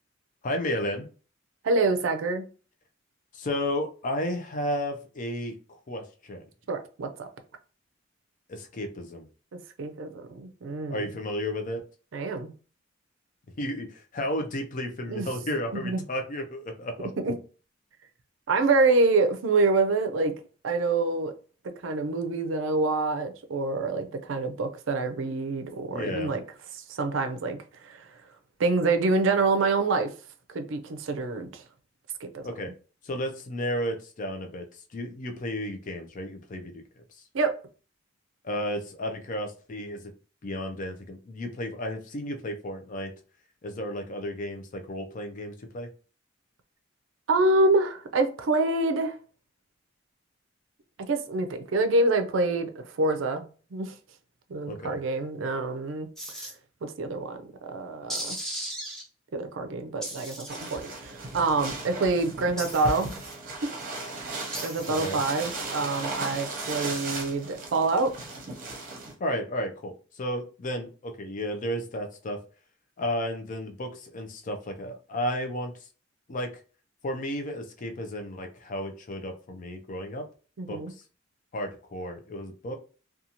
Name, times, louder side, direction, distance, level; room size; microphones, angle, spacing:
voice 1, 0.4-1.1 3.3-6.4 8.5-9.3 10.9-11.8 13.6-17.1 25.9-26.4 32.4-32.7 33.0-34.6 34.9-37.0 38.4-40.0 40.4-43.1 43.6-45.9 54.7-55.0 65.0-65.2 69.2-72.4 73.0-75.7 76.3-76.5 77.0-80.3 80.7-80.8 81.5-82.7, equal, 40° left, 0.5 m, -33 dB
voice 2, 1.6-2.4 6.7-7.3 9.5-11.1 12.1-12.5 15.1-15.6 15.8-16.0 17.2-17.3 18.5-20.3 20.6-21.3 21.8-26.4 26.9-28.1 28.6-30.1 30.5-31.6 32.2-32.5 37.3-37.5 47.3-49.2 51.1-53.5 53.7-54.0 54.5-56.1 56.8-58.4 59.3-63.3 64.2-68.1 80.6-80.9, right 3 dB, 70° right, 0.4 m, -26 dB
sound 1, 56.2-56.5 58.1-59.0 60.0-60.8 62.6-63.4 64.5-65.7, right 1 dB, 5° left, 0.7 m, -37 dB
sound 2, 60.5-69.1, right 2 dB, 45° right, 0.7 m, -36 dB
2.6 x 2.3 x 2.8 m
head